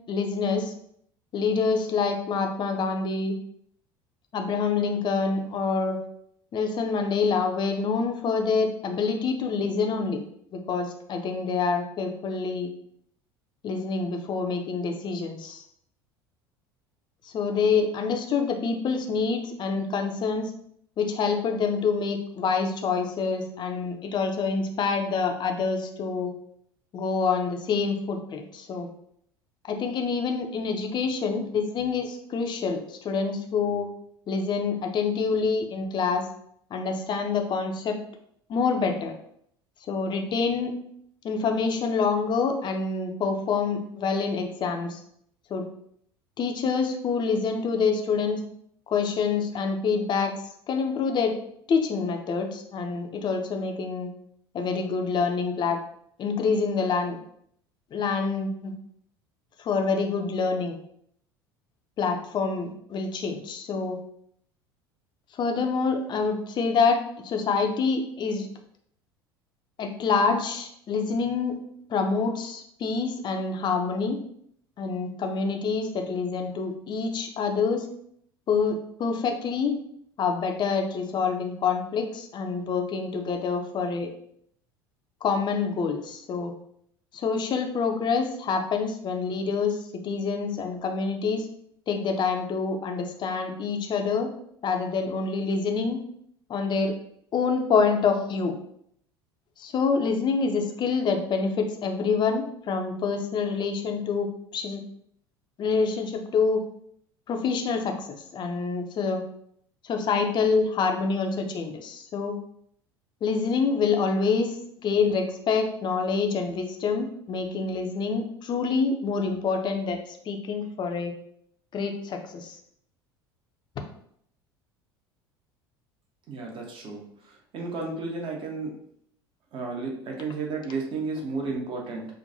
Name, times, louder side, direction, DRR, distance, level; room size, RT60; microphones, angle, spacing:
voice 1, 0.1-0.7 1.3-3.3 4.3-6.0 6.5-10.2 10.5-12.7 13.6-15.6 17.2-20.5 21.0-26.3 26.9-28.9 29.6-33.9 34.3-36.2 36.7-38.0 38.5-39.1 39.9-40.7 41.2-45.0 45.5-45.7 46.4-48.4 48.9-50.3 50.7-51.4 51.7-54.1 54.5-55.8 56.2-57.2 57.9-58.7 59.6-60.8 62.0-64.0 65.3-68.5 69.8-71.6 71.9-74.2 74.8-77.9 78.5-79.7 80.2-84.1 85.2-86.5 87.1-89.8 90.0-91.5 91.9-94.3 94.6-96.0 96.5-96.9 97.3-98.5 99.6-104.3 104.5-104.8 105.6-106.6 107.3-109.2 109.8-112.4 113.2-114.6 114.8-121.1 121.7-122.6, left 5 dB, 35° left, 4 dB, 0.7 m, -26 dB
voice 2, 126.3-127.0 127.5-128.7 129.5-132.1, right 3 dB, 40° right, 0 dB, 1.2 m, -32 dB
6.3 x 2.5 x 2.7 m, 0.68 s
figure-of-eight pair, 70°, 13 cm